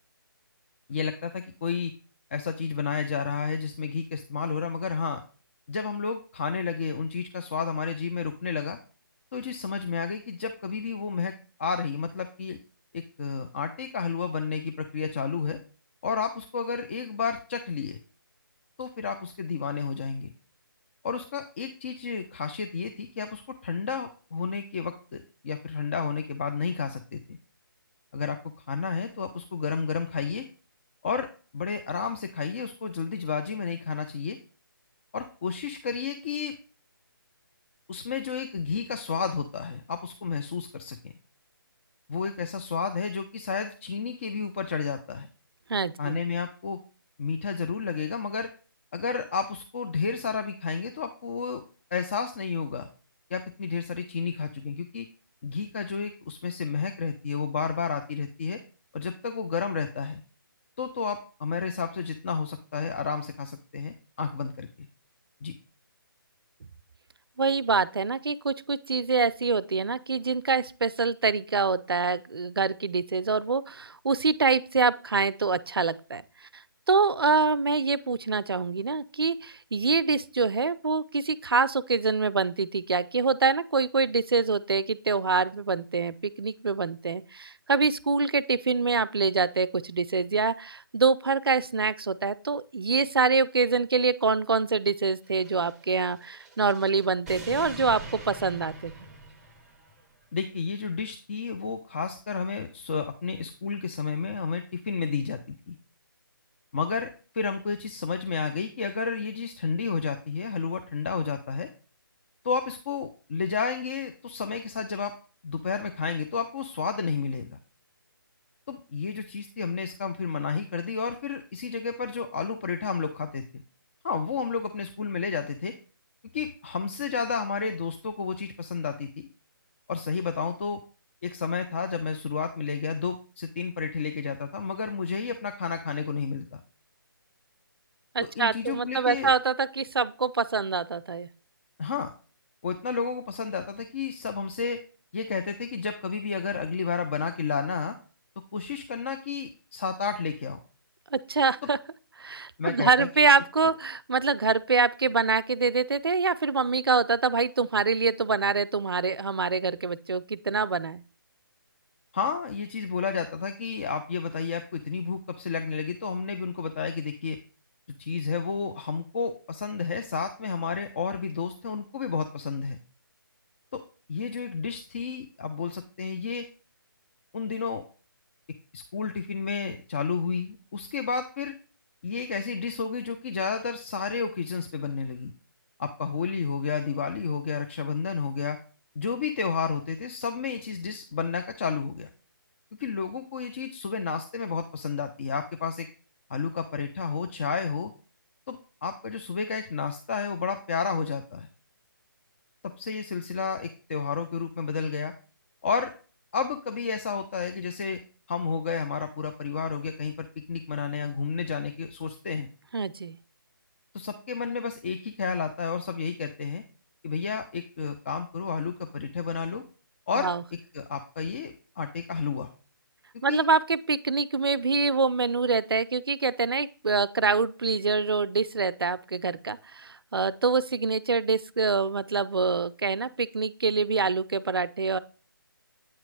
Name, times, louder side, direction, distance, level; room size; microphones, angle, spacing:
voice 1, 0.9-1.9 2.3-5.2 5.7-8.8 9.3-11.3 11.6-12.6 12.9-15.6 16.0-18.0 18.8-20.3 21.0-27.4 28.1-28.4 28.7-30.5 31.0-31.3 31.5-34.4 35.1-36.6 37.9-41.0 42.1-45.3 46.0-46.8 47.2-48.5 48.9-51.6 51.9-52.9 53.3-55.1 55.4-58.6 58.9-60.2 60.8-64.9 65.4-65.5 100.3-105.8 106.7-111.7 112.4-115.1 115.4-117.6 118.7-123.4 124.0-125.7 126.3-129.3 129.9-130.8 131.2-136.6 138.2-139.3 141.8-142.1 142.6-144.8 145.1-148.0 148.5-150.6 152.6-153.1 153.6-153.7 162.1-167.4 168.0-172.8 173.7-173.8 174.1-176.5 177.3-177.8 178.7-181.6 182.0-185.3 185.8-188.6 189.0-192.1 192.8-195.9 196.3-197.9 198.5-201.5 202.6-205.1 205.6-205.9 206.3-208.0 208.3-212.5 213.9-216.6 217.0-219.6 220.1-220.3 220.7-222.5 223.3-223.4, left 5 dB, 30° left, 0.4 m, -31 dB
voice 2, 45.7-46.2 67.4-76.2 76.9-98.9 138.1-141.3 151.1-151.8 152.2-161.0 212.7-213.2 220.1-220.4 223.2-235.0, right 4 dB, 85° right, 0.4 m, -25 dB
sound 1, 95.3-100.0, right 2 dB, 5° right, 0.6 m, -44 dB
8.4 x 3.0 x 4.8 m
figure-of-eight pair, 150°, 12 cm